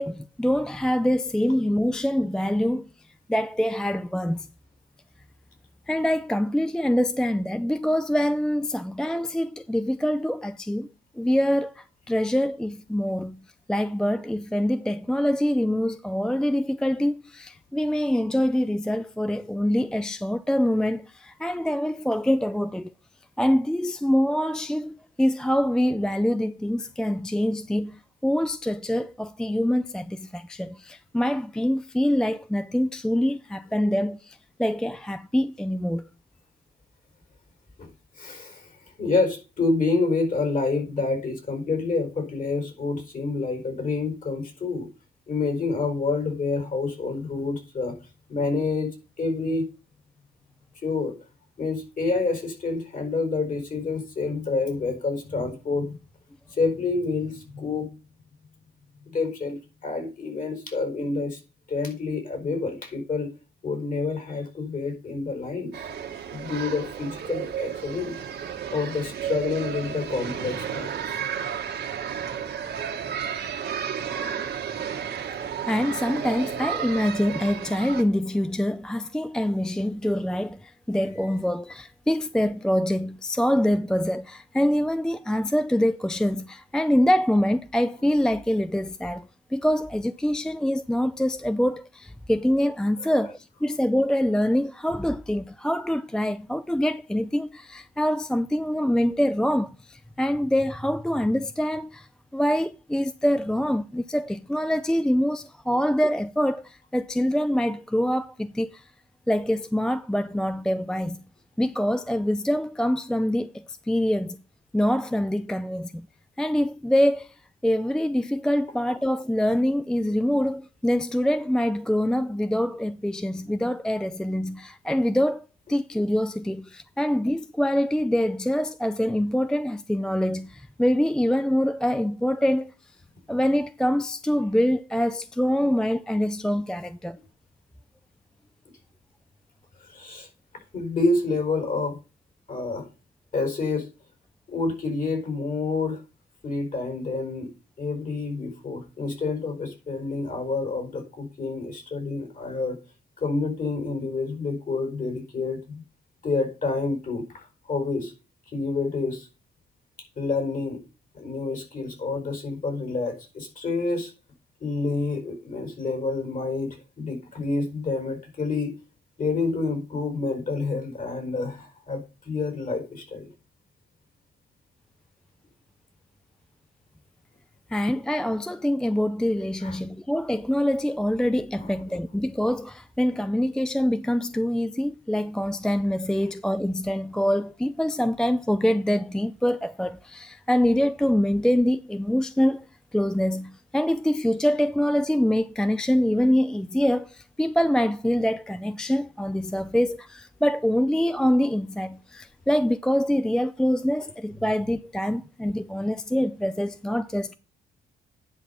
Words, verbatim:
don't have the same emotion value that they had once. And I completely understand that because when sometimes it's difficult to achieve, we are treasure if more. Like but if when the technology removes all the difficulty, we may enjoy the result for a, only a shorter moment and then we'll forget about it. And this small shift is how we value the things can change the whole structure of the human satisfaction. Might being feel like nothing truly happened them like a happy anymore. Yes, to being with a life that is completely effortless would seem like a dream comes true. Imagine a world where household routes uh, manage every chore. Means A I assistant handle the decisions, self-drive vehicles transport safely, meals cook themselves, and even serve in the instantly available. People would never have to wait in the line, do the physical examine, or the struggling with the complex apps. And sometimes I imagine a child in the future asking a machine to write their homework, fix their project, solve their puzzle, and even the answer to their questions. And in that moment, I feel like a little sad because education is not just about getting an answer, it's about a learning how to think, how to try, how to get anything or something went a wrong, and they how to understand why is the wrong? If the technology removes all their effort, the children might grow up with the like a smart but not a wise. Because a wisdom comes from the experience, not from the convincing. And if they every difficult part of learning is removed, then student might grown up without a patience, without a resilience, and without the curiosity. And this quality they're just as an important as the knowledge, maybe even more uh, important when it comes to build a strong mind and a strong character. This level of uh, essays would create more free time than every before. Instead of spending hours of the cooking, studying, or commuting, individually could dedicate their time to hobbies, creativities, learning new skills, or the simple relax. Stress le- means level might decrease dramatically, leading to improved mental health and a happier lifestyle. And I also think about the relationship, how technology already affect them. Because when communication becomes too easy, like constant message or instant call, people sometimes forget the deeper effort and needed to maintain the emotional closeness. And if the future technology make connection even easier, people might feel that connection on the surface, but only on the inside. Like because the real closeness requires the time and the honesty and presence, not just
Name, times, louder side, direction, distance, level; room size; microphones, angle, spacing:
voice 1, 0.0-2.9 3.3-4.5 5.9-10.9 11.2-22.9 23.4-36.1 75.7-102.1 102.3-108.8 109.3-111.2 111.6-114.4 114.7-116.1 116.4-117.3 117.6-125.4 125.7-132.7 133.3-137.2 177.7-192.6 192.9-207.4, equal, 5° left, 0.4 m, -25 dB
voice 2, 38.2-38.7 39.0-44.9 45.3-47.9 48.3-49.7 50.8-51.1 51.6-56.0 56.5-57.9 59.1-61.4 61.7-63.3 63.6-65.9 66.3-68.2 68.7-71.2 139.8-140.3 140.7-142.0 142.5-142.9 143.3-143.9 144.5-146.0 146.4-147.5 147.8-152.8 153.2-155.8 156.2-158.1 158.5-159.3 160.2-160.8 161.1-164.1 164.6-168.7 169.2-173.3 179.6-179.8 181.6-181.7, left 3 dB, 40° left, 4.6 m, -28 dB
sound 1, 65.7-78.0, right 8 dB, 60° right, 1.9 m, -32 dB
10.0 x 4.7 x 5.7 m
cardioid pair, 90°, 20 cm